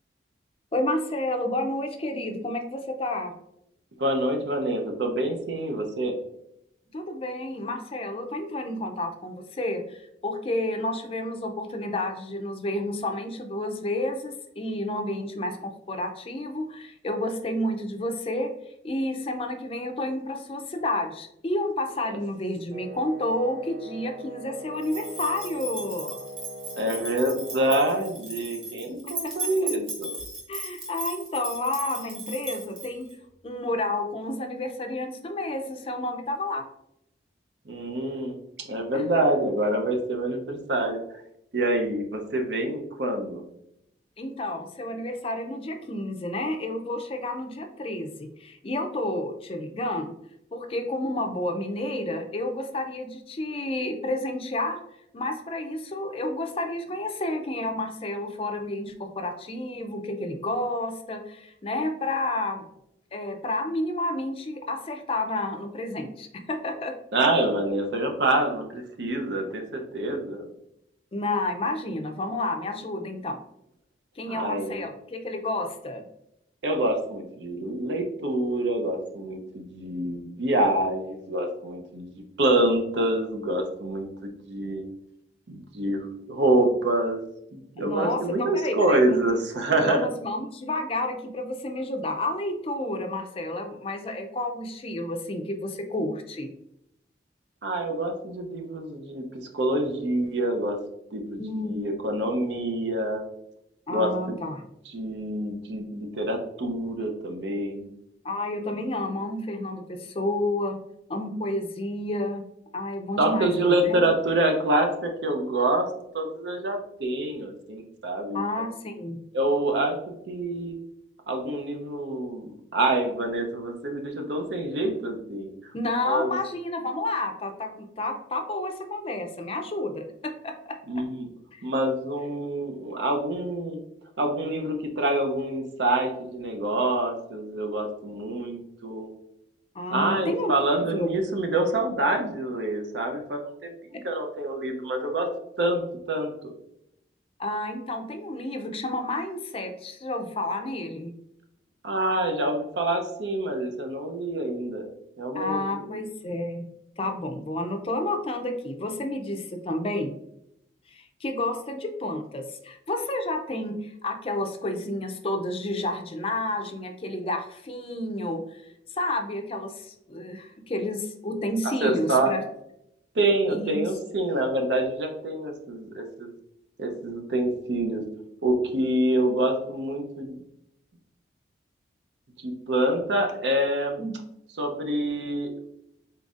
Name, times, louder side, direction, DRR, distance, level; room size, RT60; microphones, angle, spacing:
voice 1, 0.7-3.3 6.9-18.5 18.8-26.2 29.2-29.7 30.5-33.1 33.4-36.7 38.9-39.0 44.2-50.1 50.5-54.8 55.1-62.7 63.1-66.9 71.1-73.4 74.2-76.1 87.8-89.2 89.8-96.5 101.4-101.8 103.9-104.6 108.2-110.8 111.1-112.4 112.7-114.0 118.3-119.2 125.7-130.8 131.5-131.7 139.7-140.5 140.9-141.1 147.4-151.1 155.3-156.7 157.0-160.1 160.9-168.6 168.9-172.4 173.5-173.8 184.0-184.1, left 1 dB, 30° left, 5 dB, 0.4 m, -30 dB
voice 2, 4.0-6.1 26.8-30.2 37.7-41.0 41.5-43.4 67.1-70.5 74.3-74.8 76.6-84.8 85.5-87.2 87.5-90.0 97.6-100.8 101.1-103.2 103.9-104.4 104.9-107.9 113.2-115.9 116.1-118.4 119.3-120.0 120.3-120.7 121.3-125.5 126.0-126.4 130.9-131.3 131.6-133.8 134.2-139.1 139.9-145.3 145.6-146.5 151.8-154.9 155.2-155.6 171.8-172.3 173.1-176.3 176.8-178.0 178.4-180.4 182.4-184.0 184.6-185.5, right 1 dB, 80° right, 4 dB, 0.7 m, -26 dB
Wind instrument woodwind instrument, 22.7-28.1, equal, 50° right, 0.3 m, -41 dB
sound 1, 24.8-33.1, right 1 dB, 30° right, 1.3 m, -36 dB
4.0 x 3.9 x 2.4 m, 0.79 s
head